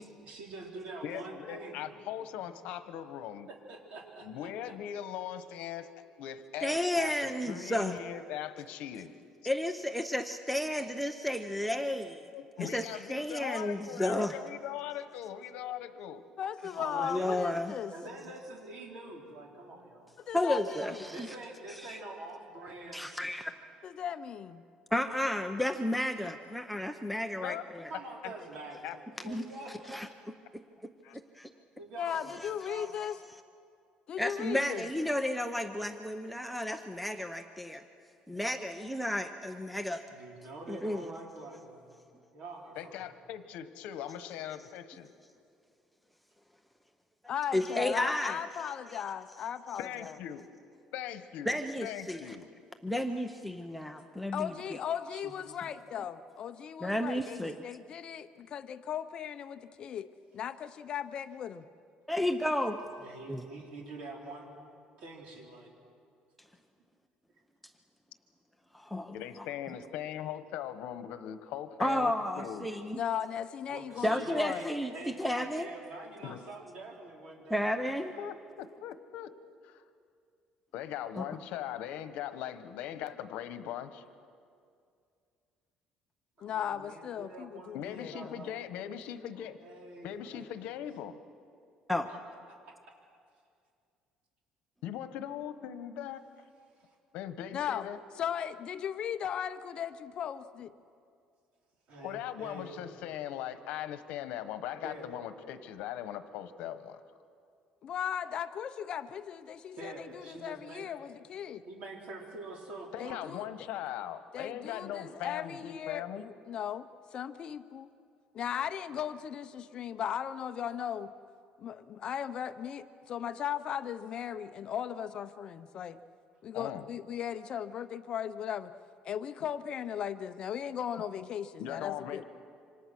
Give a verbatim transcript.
She just do that There's, one thing. I posted on top of the room where Nia Long stands with stands three years after cheating. It is. It says stands. It doesn't say lay. It says stands. Read the article. Read the article. First of all, oh, what is this? This is E News. Like, come on, y'all. Who is this? This ain't, this ain't no off-brand. What does that mean? Uh-uh. That's MAGA. Uh-uh. That's MAGA right there. Come on, that's MAGA. Yeah, did you read this? Did that's you read MAGA. This? You know they don't like black women. Uh-uh. That's MAGA right there. MAGA. You know that's MAGA. You know they don't like black women. They got pictures too. I'm gonna share the pictures. All right, it's A I. I apologize. I apologize. Thank you. Thank you. Let me Thank see. You. Let me see now. Let O G, me see. O G was right though. O G was Let right. Me they, see. They did it because they co-parenting with the kid, not because she got back with him. There you go. Yeah, he, he, he do that one thing she like. Oh, they stay in the same hotel room because of the co-parenting. Oh, see. No, now see now you going. Don't you that see, see Kevin? Kevin. They got one child. They ain't got like they ain't got the Brady Bunch. Nah, but still, people do. Maybe she forgave. Maybe she forgave. Maybe she forgave him. Oh. You wanted the whole thing back. Then Big no. So did you read the article that you posted? Well, that one was just saying like I understand that one, but I got the one with pictures. I didn't want to post that one. Well, of course you got pictures. She said yeah, they do this every year with the kids. He makes her feel so. They, they got do, one child. They, they ain't do got no this family, every year. Family. No, some people. Now I didn't go to this extreme, but I don't know if y'all know. I am very me. So my child father is married, and all of us are friends. Like we go, oh. we we at each other's birthday parties, whatever, and we co-parented like this. Now we ain't going on vacation. Now, that's a bit.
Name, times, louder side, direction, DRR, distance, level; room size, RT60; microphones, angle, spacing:
voice 1, 0.0-1.9 3.5-4.8 16.8-17.4 17.9-20.1 21.1-23.1 27.9-29.8 31.8-32.3 32.7-32.9 40.1-41.9 42.3-42.9 55.1-55.3 63.0-64.5 65.0-65.7 73.7-78.3 86.4-88.6 89.4-90.4 92.1-92.2 101.9-102.7 104.8-105.1 109.7-110.9 111.7-113.2 114.7-114.8, right 2 dB, 55° right, 0 dB, 4.4 m, -46 dB
voice 2, 1.0-3.5 4.2-5.9 6.2-9.1 12.3-16.2 27.4-27.6 28.8-29.0 31.0-31.2 42.7-45.1 49.8-50.5 50.9-52.5 69.1-72.7 76.2-76.4 78.2-79.3 79.6-79.8 80.7-84.0 87.7-89.6 90.0-91.2 94.8-96.2 97.1-98.0 102.0-107.0 112.9-116.2 126.5-126.8 131.6-132.2, left 10 dB, 80° left, 11 dB, 1.2 m, -40 dB
voice 3, 6.6-8.0 9.5-12.2 12.6-14.3 17.0-17.7 20.3-21.3 21.7-22.0 22.9-23.5 24.9-27.8 29.2-30.1 31.1-31.5 32.4-32.5 34.2-37.8 38.3-40.0 40.7-41.0 47.5-48.4 48.9-49.0 51.5-52.2 52.8-54.5 56.8-57.6 62.1-62.8 63.3-63.5 68.7-69.2 71.8-73.0 74.0-75.7 77.5-78.1 81.2-81.3 91.9-92.1, left 1 dB, ahead, 5 dB, 0.6 m, -32 dB
voice 4, 16.4-17.9 20.3-21.0 23.8-24.6 32.0-33.2 34.1-34.9 47.3-50.2 54.3-61.6 72.9-74.6 86.4-88.4 97.5-97.9 98.2-100.7 107.8-111.6 113.0-113.4 114.3-117.9 118.3-121.1 121.6-126.0 126.4-128.7 129.0-132.2, left 9 dB, 40° left, 11 dB, 0.6 m, -37 dB
27.0 x 26.0 x 6.3 m, 2.3 s
cardioid pair, 160°, 2 cm